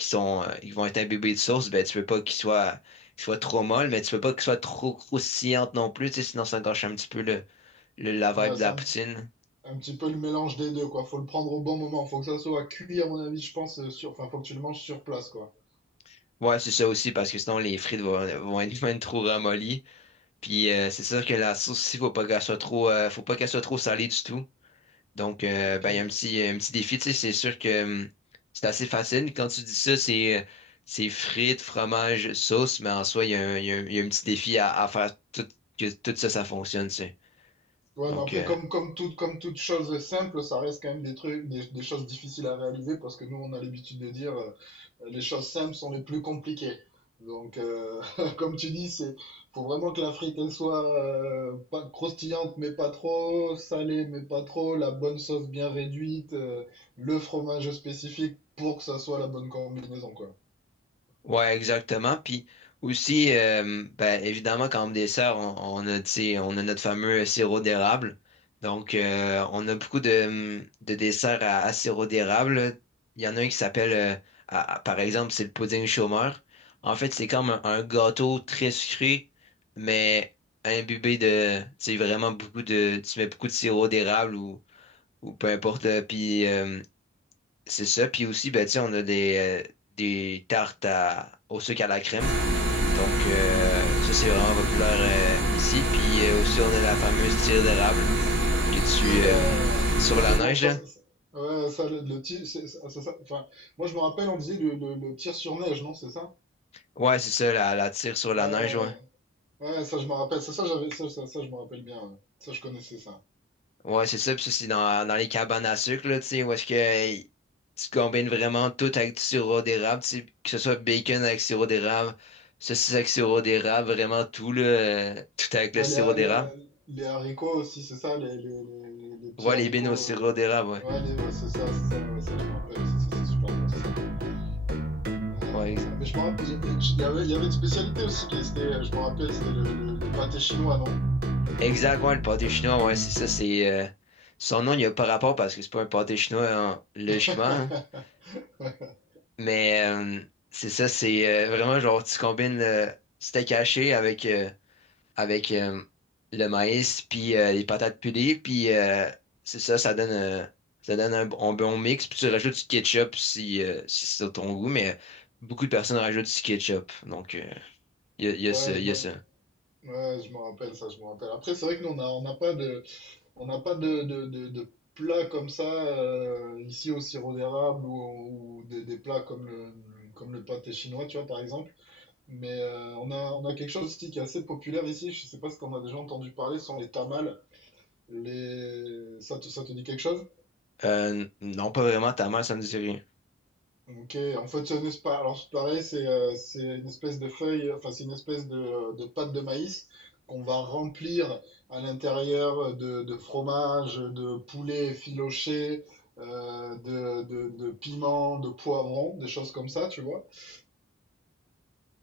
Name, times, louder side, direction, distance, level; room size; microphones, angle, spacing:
voice 1, 0.0-7.4 8.0-9.3 16.4-20.0 20.4-24.4 25.2-28.1 28.6-35.5 35.8-37.1 38.1-38.5 61.2-62.4 62.8-68.1 68.6-72.7 73.2-74.2 74.5-76.4 76.8-79.2 79.8-80.3 80.6-84.6 85.2-86.8 87.7-89.7 90.0-98.1 98.5-99.6 100.0-100.8 107.0-108.9 113.8-117.2 117.8-126.5 129.4-130.8 135.5-135.8 141.6-143.9 144.4-147.7 149.4-150.2 150.5-152.9 153.2-154.5 155.2-155.8 156.3-159.1 159.5-160.5 160.8-167.7 168.2-169.2 190.8-193.0, left 4 dB, 30° left, 0.3 m, -26 dB
voice 2, 8.3-8.8 9.6-15.5 25.6-26.1 38.0-46.8 47.2-60.3 99.2-100.9 101.3-106.3 108.3-109.0 109.6-112.1 112.4-113.2 125.7-130.4 130.8-133.9 135.3-141.0 147.1-147.8 148.2-148.9 168.5-169.0 169.8-174.7 175.0-187.7 188.1-190.3 193.9-210.7, left 1 dB, 30° right, 0.9 m, -32 dB
sound 1, 92.2-100.4, equal, 80° right, 0.9 m, -24 dB
sound 2, 130.9-143.4, right 1 dB, 50° right, 0.5 m, -29 dB
2.5 x 2.2 x 2.5 m
head